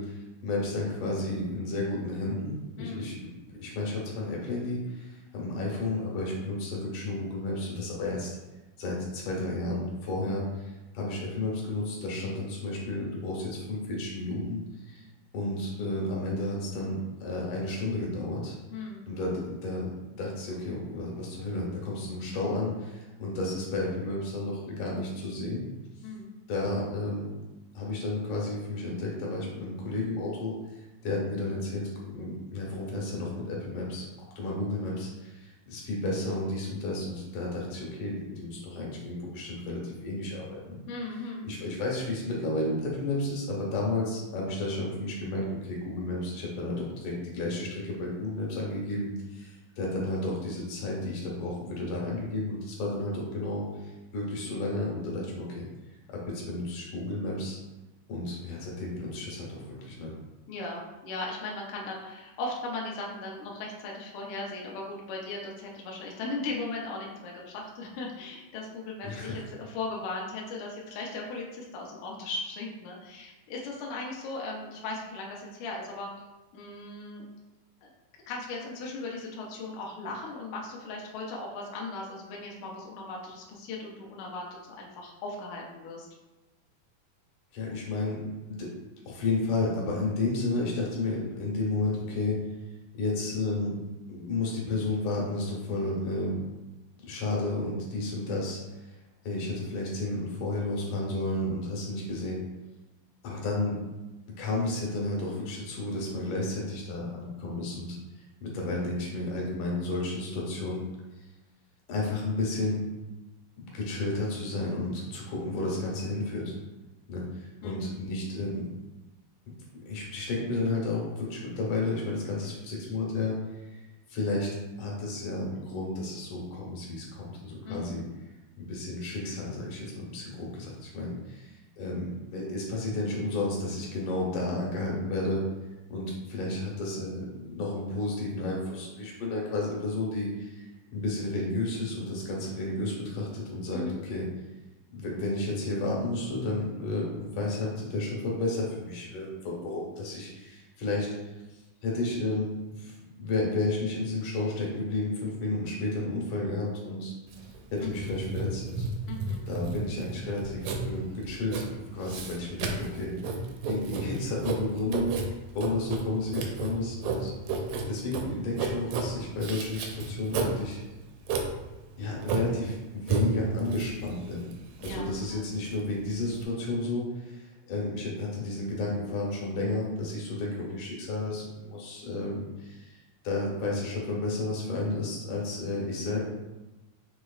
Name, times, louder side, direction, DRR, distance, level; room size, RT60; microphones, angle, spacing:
voice 1, 0.0-8.3 8.8-15.1 15.3-18.6 19.1-25.7 26.5-27.3 27.7-40.8 41.4-55.7 56.1-57.6 58.1-60.1 69.0-69.4 87.5-88.2 88.5-88.7 89.1-92.4 92.9-93.7 94.1-96.4 97.1-98.9 99.2-102.4 103.2-103.8 104.4-110.8 111.9-112.8 113.6-116.5 117.1-118.7 119.9-123.8 124.1-124.5 124.8-128.0 128.6-135.4 135.9-144.3 144.9-151.1 151.5-158.9 159.5-167.3 167.9-170.8 172.0-174.5 174.8-183.0 183.2-186.2, left 2 dB, 70° left, -3 dB, 2.2 m, -32 dB
voice 2, 2.8-3.1 10.2-10.4 18.7-19.1 26.0-26.3 40.9-41.5 60.5-76.1 76.5-77.2 77.8-77.9 78.3-86.1 117.6-117.9 127.6-128.0 143.7-144.0 157.8-158.2 159.1-159.4 174.8-175.4, left 3 dB, 85° left, -2 dB, 1.6 m, -38 dB
Writing, 157.3-176.4, right 3 dB, 80° right, 1.9 m, -33 dB
6.5 x 3.1 x 2.4 m, 1.1 s
omnidirectional pair, 4.2 m